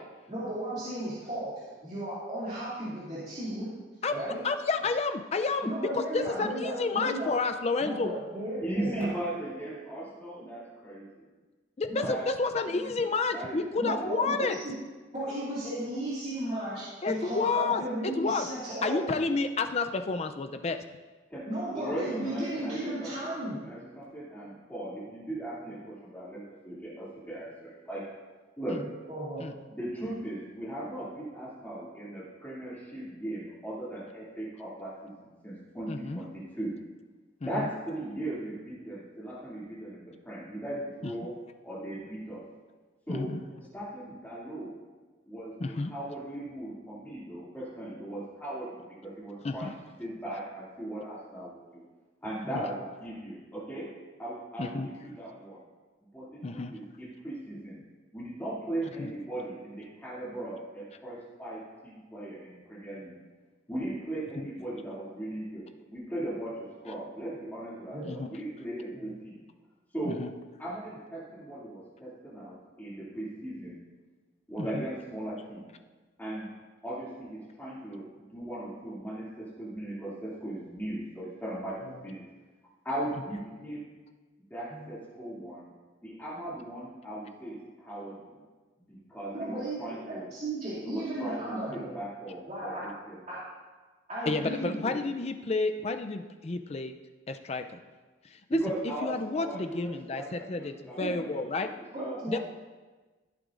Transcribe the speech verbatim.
No, but what I'm saying is, Paul, you are unhappy with the team. I'm, right? I'm, yeah, I am. I am. No, because this is an easy match for us, Lorenzo. Easy match against Arsenal? That's crazy. This, this, this was an easy match. We could have won it. But it was an easy match. It was. It was. Are you telling me Arsenal's performance was the best? No, but we didn't give him time. As a captain and Paul, if you did ask me a question about let me switch, I'll give you an answer. Like, look, mm. the truth is, we have not beat Arsenal in the Premiership game other than F A Cup last season since twenty twenty-two. Mm-hmm. That's three years we beat them. The last time we beat them in the Prem. Either draw or they beat us. So, mm-hmm. starting Dalot was a cowardly move for me, though. Personally, it was cowardly because he was trying to sit back and see what Arsenal would do. And that I will give you, okay? I will, I will give you that one. But the truth is, in preseason, we did not play anybody in the caliber of a first five team player in Premier League. We didn't play anybody that was really good. We played a bunch of scrubs. Let's be honest with ourselves. We didn't play a good team. So, after testing what it was testing out in the preseason, was against smaller teams. And obviously he's trying to do one or two, manage Sesko's minute because Sesko is new, so he's trying to match his minutes. I would give him that Sesko one. The Ahmad one, I would say, is cowardly because he was trying to, he was trying to sit back for Yeah, but, but why didn't he play, why didn't he play a striker? Listen, if you had watched the game and dissected it very well, right? The,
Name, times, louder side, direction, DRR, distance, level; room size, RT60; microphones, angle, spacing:
voice 1, 0.3-1.5 1.8-3.7 4.1-4.4 5.6-7.3 7.8-9.1 11.9-12.1 13.8-14.7 15.1-19.0 21.5-23.6 29.1-29.4 52.4-52.6 67.9-68.1 68.9-69.0 81.8-81.9 84.7-84.8 89.3-89.8 90.3-91.9 92.5-92.8 93.3-93.4 94.1-94.9 101.0-101.1 101.9-102.3, right 1 dB, 35° right, -10 dB, 2.5 m, -35 dB
voice 2, 4.0-8.1 11.8-14.6 17.0-18.5 18.8-20.8 29.4-29.5 35.9-36.2 37.4-37.7 41.0-41.1 43.1-43.4 45.6-45.9 49.4-49.7 54.6-54.9 56.4-56.7 59.0-59.1 68.0-68.3 70.1-70.3 74.6-74.8 94.3-96.9 97.3-97.8 98.5-98.6 99.0-101.7 102.3-102.4, left 3 dB, 30° left, 8 dB, 0.4 m, -30 dB
voice 3, 8.6-11.3 12.0-12.3 12.6-13.6 13.8-14.3 21.3-21.5 21.7-23.3 23.6-28.0 28.6-28.8 29.7-36.7 37.4-41.3 41.6-42.4 43.1-43.3 43.7-44.8 45.3-49.7 50.0-51.8 52.2-53.9 54.2-55.6 56.1-57.8 58.1-63.2 63.7-69.4 69.9-70.2 70.6-73.8 74.5-75.7 76.2-76.5 76.8-82.2 82.8-83.9 84.5-85.7 86.0-88.4 88.9-90.3 90.8-91.4 91.7-93.2 98.5-102.4, right 1 dB, 10° left, -8 dB, 2.6 m, -38 dB
15.0 x 7.9 x 2.5 m, 1.3 s
head